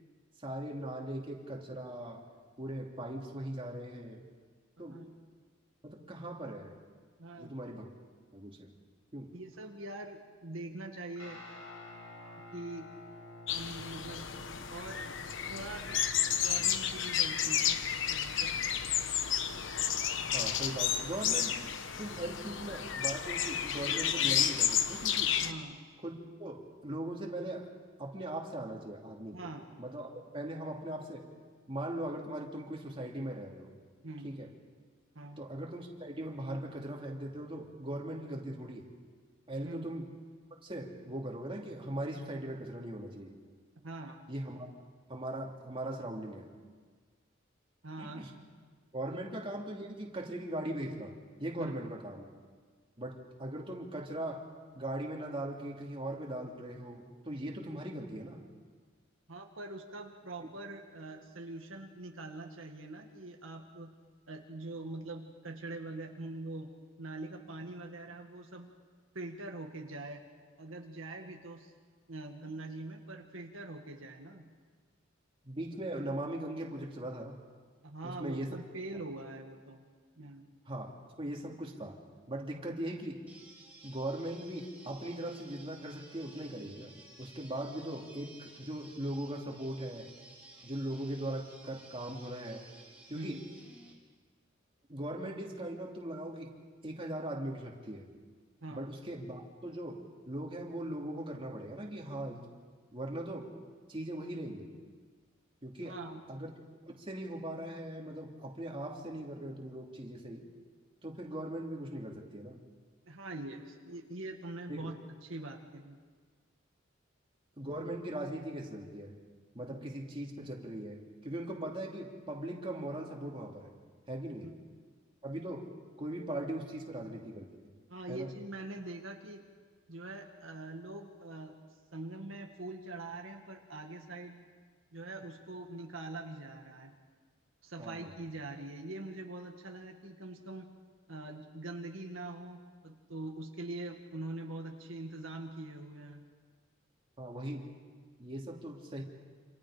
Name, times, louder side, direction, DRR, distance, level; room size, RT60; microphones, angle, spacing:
voice 1, 0.4-2.2 2.6-4.2 4.8-5.0 5.8-6.7 7.4-7.9 8.3-8.7 9.1-9.3 20.3-21.6 22.0-25.3 26.0-26.1 26.4-27.7 28.0-29.4 29.8-31.3 31.7-33.7 34.2-34.5 35.4-38.9 39.5-40.1 40.6-43.4 44.3-44.7 45.1-46.5 48.0-48.3 48.9-51.1 51.4-52.3 53.0-54.4 54.7-58.4 75.4-77.4 78.0-78.5 80.7-80.9 81.2-82.0 82.3-83.2 83.8-86.9 87.2-90.1 90.6-92.6 93.1-93.4 94.9-96.5 96.8-98.1 98.7-100.0 100.3-102.4 102.9-103.5 103.9-104.7 105.6-106.0 106.3-106.5 106.9-110.4 111.0-112.6 114.7-114.9 117.6-119.1 119.5-123.7 124.1-124.5 125.2-125.7 126.0-127.5 128.1-128.3 137.8-138.1 147.2-147.6 148.2-149.0, right 1 dB, 25° right, -1 dB, 2.9 m, -39 dB
voice 2, 4.8-5.1 7.2-7.6 9.3-11.4 12.5-12.9 13.5-14.3 14.7-15.1 15.5-16.0 16.4-17.8 18.1-18.6 25.4-25.8 29.3-29.8 34.0-34.3 35.1-35.4 39.6-39.9 43.8-44.2 47.8-48.2 49.1-49.2 51.6-51.8 59.3-64.0 64.3-66.7 67.0-68.7 69.1-70.2 70.6-71.7 72.1-74.5 77.8-79.9 80.2-80.5 93.1-93.4 98.6-98.9 105.8-106.2 113.1-116.0 119.7-119.9 124.4-124.5 127.9-129.4 129.9-131.5 131.9-134.5 134.9-136.9 137.6-140.7 141.1-146.2, right 2 dB, 80° right, 3 dB, 1.9 m, -43 dB
Guitar, 11.2-22.6, equal, 85° left, 6.0 m, -52 dB
sound 1, 13.5-25.5, left 9 dB, 70° left, 1.1 m, -32 dB
sound 2, 83.3-93.9, right 2 dB, 10° right, 4.6 m, -56 dB
27.5 x 27.0 x 5.1 m, 1.6 s
head